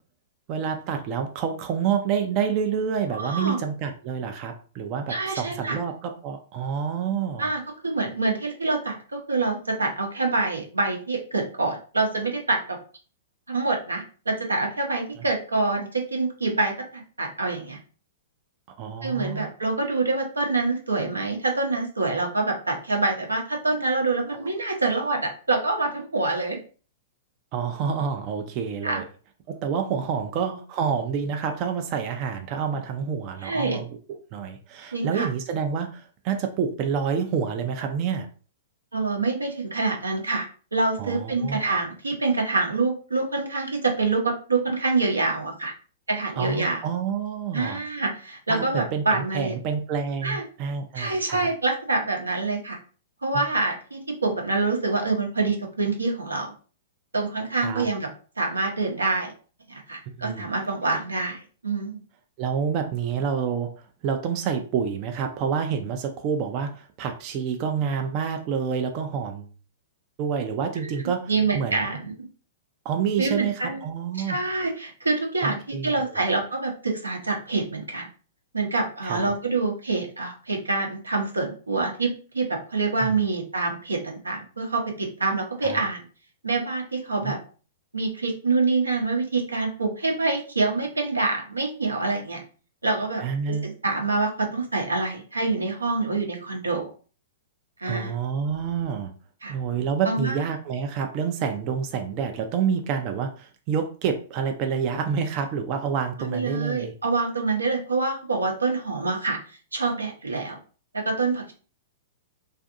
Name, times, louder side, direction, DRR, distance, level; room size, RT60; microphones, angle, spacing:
voice 1, 0.5-7.5 18.8-19.5 24.3-24.5 27.5-29.0 29.5-33.8 34.3-38.3 41.0-41.8 46.4-47.8 48.5-51.5 53.3-53.5 57.6-57.8 60.1-60.5 62.4-69.5 70.2-71.8 72.9-74.4 75.4-75.9 79.0-79.3 83.0-83.2 85.6-85.8 87.2-87.3 93.2-93.7 97.9-99.1 99.5-106.9, right 7 dB, 40° right, 5 dB, 0.4 m, -28 dB
voice 2, 3.1-3.6 5.1-5.8 7.4-12.8 13.5-17.8 19.0-26.6 28.8-29.0 33.4-33.8 34.9-35.3 38.9-40.5 40.7-45.7 46.1-46.8 47.5-49.5 50.2-50.4 50.9-52.8 53.2-56.5 57.1-58.1 58.4-59.3 59.7-62.0 70.8-70.9 71.3-72.1 73.2-73.8 74.2-78.1 78.5-86.0 86.4-87.4 87.9-92.4 92.8-96.9 97.8-98.1 99.4-99.5 100.0-100.4 106.2-109.4 109.7-110.6 110.9-111.5, right 3 dB, 80° right, 1 dB, 0.7 m, -26 dB
2.5 x 2.5 x 2.5 m, 0.39 s
figure-of-eight pair, 105°, 0 cm